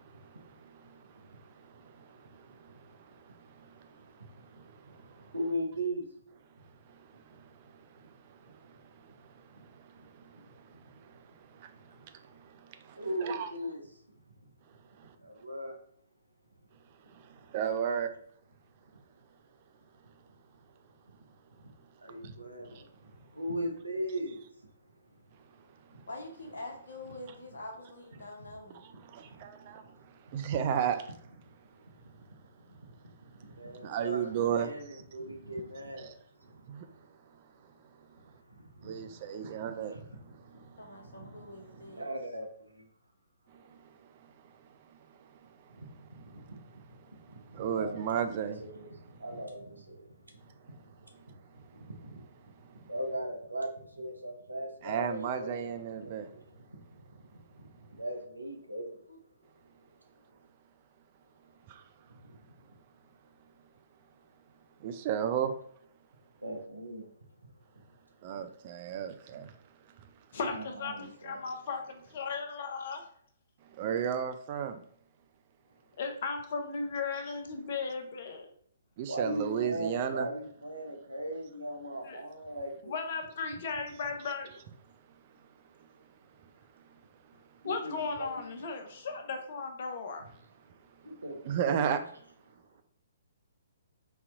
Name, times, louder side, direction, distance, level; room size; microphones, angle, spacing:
voice 1, 5.3-6.0 13.0-13.8 15.2-15.7 22.0-22.7 23.4-24.4 33.6-36.1 41.9-42.5 47.7-47.9 48.6-48.9 49.2-50.0 52.9-53.7 54.0-55.6 56.0-56.1 58.0-58.8 66.4-67.0 70.4-71.4 79.1-82.9 87.6-88.3 91.0-91.9, right 1 dB, 85° right, 0.8 m, -37 dB
voice 2, 17.5-18.1 29.1-29.8 30.3-31.0 33.8-34.7 38.9-39.9 47.6-48.6 54.8-56.3 64.8-65.5 68.2-69.5 73.8-74.8 79.0-80.3 91.5-92.0, right 8 dB, 35° right, 0.3 m, -32 dB
voice 3, 26.1-28.8 40.8-42.1, left 2 dB, 70° left, 1.0 m, -45 dB
voice 4, 70.3-70.9 71.2-73.0 76.0-78.5 82.1-82.2 82.9-84.5 87.6-90.2, left 4 dB, 50° left, 0.6 m, -36 dB
4.0 x 2.7 x 2.5 m
figure-of-eight pair, 125°, 0 cm